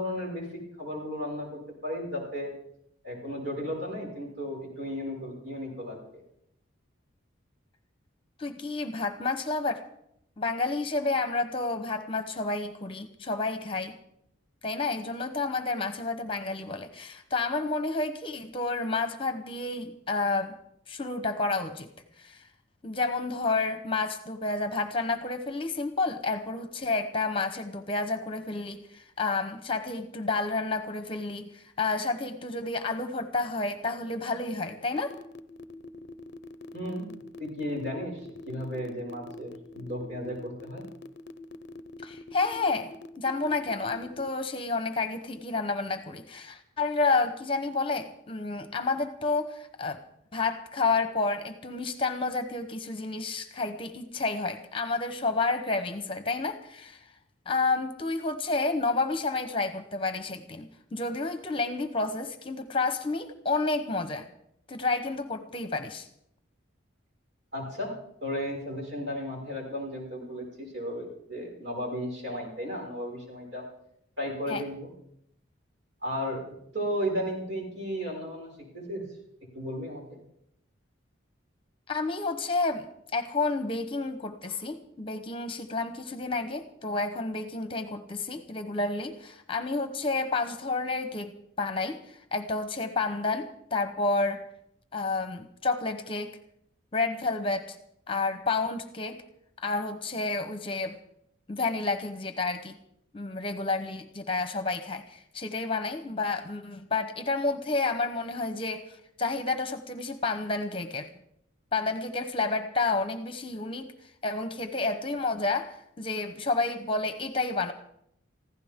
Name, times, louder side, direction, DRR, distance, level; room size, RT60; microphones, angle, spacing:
voice 1, 0.0-2.5 3.0-6.2 36.7-37.1 37.4-40.8 67.5-67.9 68.2-73.6 74.2-74.9 76.0-79.0 79.5-80.2, equal, 60° right, -1 dB, 6.0 m, -34 dB
voice 2, 8.4-9.8 10.4-13.9 14.6-20.6 20.9-21.9 22.2-22.5 22.8-35.1 42.0-50.0 50.3-57.1 57.5-64.2 64.7-66.1 74.5-74.6 81.9-82.8 83.1-94.4 94.9-96.4 96.9-97.8 98.1-99.2 99.6-101.0 101.5-102.8 103.1-111.1 111.7-117.7, left 3 dB, 25° left, 8 dB, 1.0 m, -30 dB
sound 1, 34.9-44.3, left 3 dB, 55° left, 0.6 m, -45 dB
21.5 x 15.5 x 3.7 m, 0.75 s
head